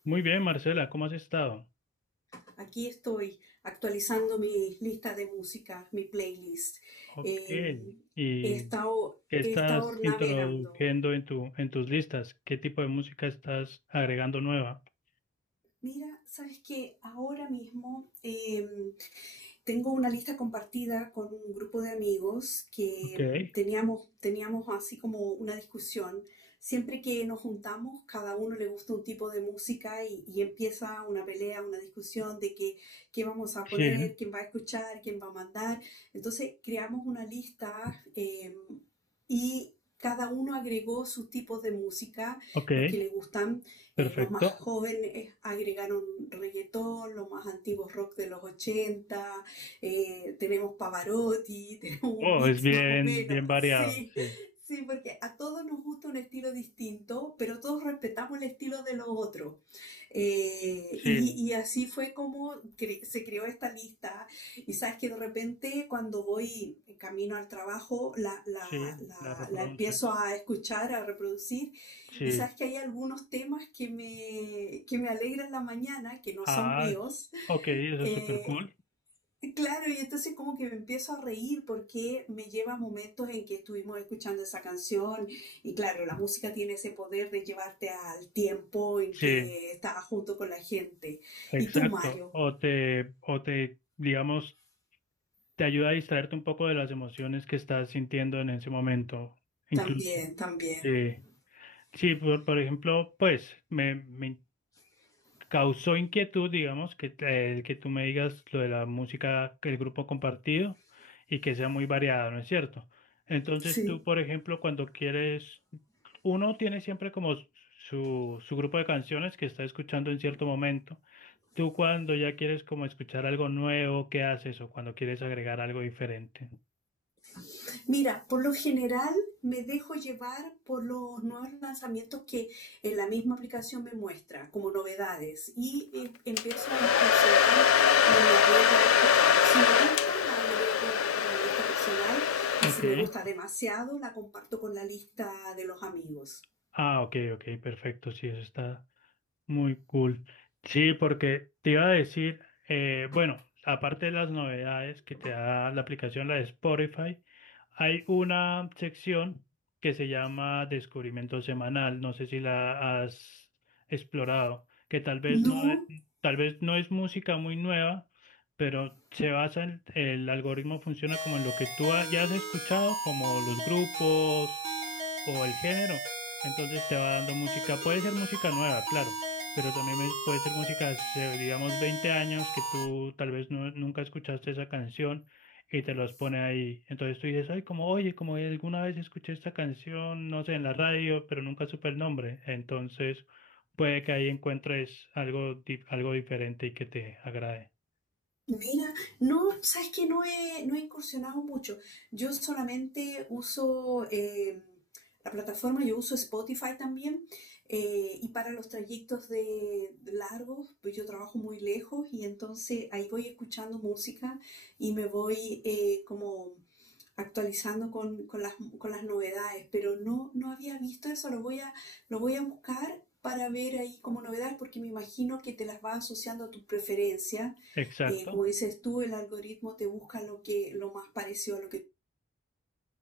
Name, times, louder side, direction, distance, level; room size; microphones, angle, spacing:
voice 1, 0.1-1.6 7.1-7.2 7.5-7.8 8.2-8.6 9.3-14.8 23.2-23.5 33.7-34.1 42.5-43.0 44.0-44.6 52.2-54.3 61.0-61.3 68.7-69.8 72.1-72.4 76.4-76.9 77.5-78.7 89.2-89.5 91.5-93.7 94.0-94.5 95.6-99.3 99.7-100.0 100.8-101.1 101.6-104.4 105.5-112.8 113.3-115.6 116.2-117.4 117.8-126.5 142.6-143.1 146.7-148.8 149.5-152.4 152.7-159.4 159.8-163.4 163.9-164.6 164.9-165.7 166.2-168.0 168.6-174.6 175.2-176.0 176.4-179.1 179.6-185.2 185.7-193.2 193.8-197.6 227.8-228.4, left 4 dB, 40° left, 0.6 m, -31 dB
voice 2, 2.3-7.9 8.4-9.1 9.4-10.8 15.8-23.3 23.5-38.8 39.3-39.7 40.0-53.4 53.8-78.6 79.4-92.3 99.8-100.9 113.6-114.0 127.2-146.4 155.2-155.3 165.3-165.8 198.5-216.9 217.2-223.0 223.2-227.8 228.1-231.8, right 1 dB, 15° left, 2.0 m, -35 dB
Domestic sounds home sounds, 136.4-143.1, left 8 dB, 90° left, 0.5 m, -23 dB
sound 1, 171.1-182.9, right 2 dB, 35° right, 3.3 m, -35 dB
7.3 x 3.4 x 5.0 m
head